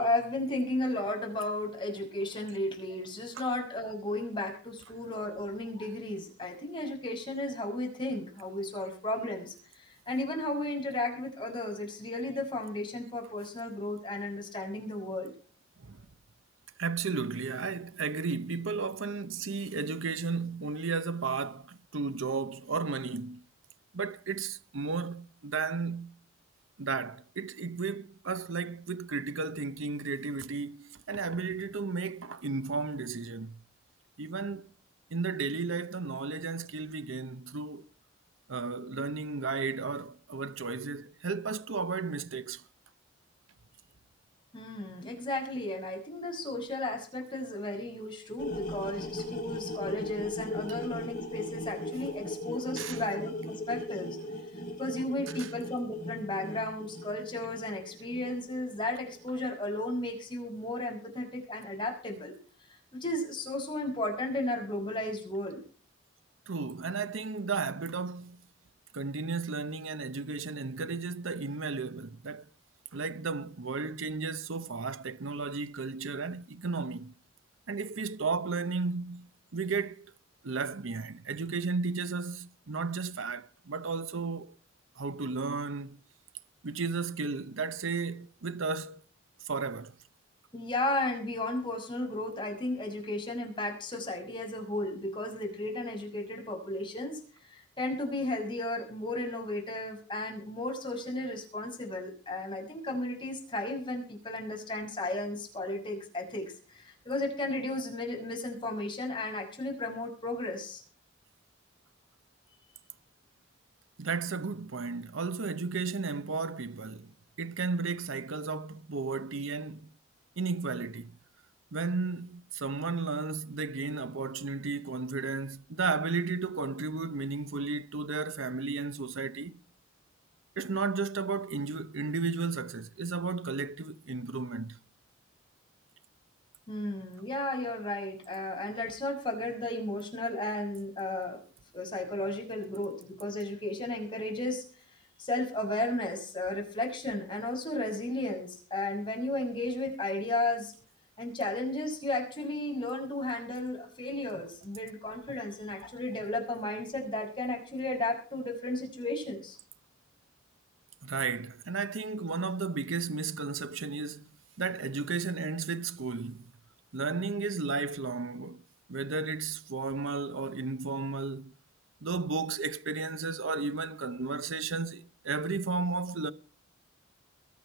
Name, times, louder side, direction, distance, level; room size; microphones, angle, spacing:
voice 1, 0.0-15.3 44.5-54.2 54.8-62.3 62.9-65.6 90.5-97.2 97.5-110.8 136.7-141.4 141.7-144.6 145.2-150.7 151.2-159.6, left 1 dB, 25° left, 6.1 m, -34 dB
voice 2, 16.8-23.4 23.9-26.1 26.8-33.6 34.2-34.7 35.1-37.8 38.5-42.6 52.8-53.0 55.4-55.5 66.5-68.4 68.9-72.4 72.9-77.1 77.7-80.1 80.4-84.5 85.0-86.0 86.6-89.0 89.4-89.9 114.0-117.1 117.4-119.9 120.4-121.2 121.7-129.6 130.6-134.8 161.0-164.3 164.6-166.4 166.9-168.6 168.9-171.5 172.0-176.3, right 4 dB, 90° right, 0.8 m, -34 dB
sound 1, 48.4-59.3, left 1 dB, 45° left, 7.9 m, -39 dB
23.0 x 8.4 x 4.5 m
head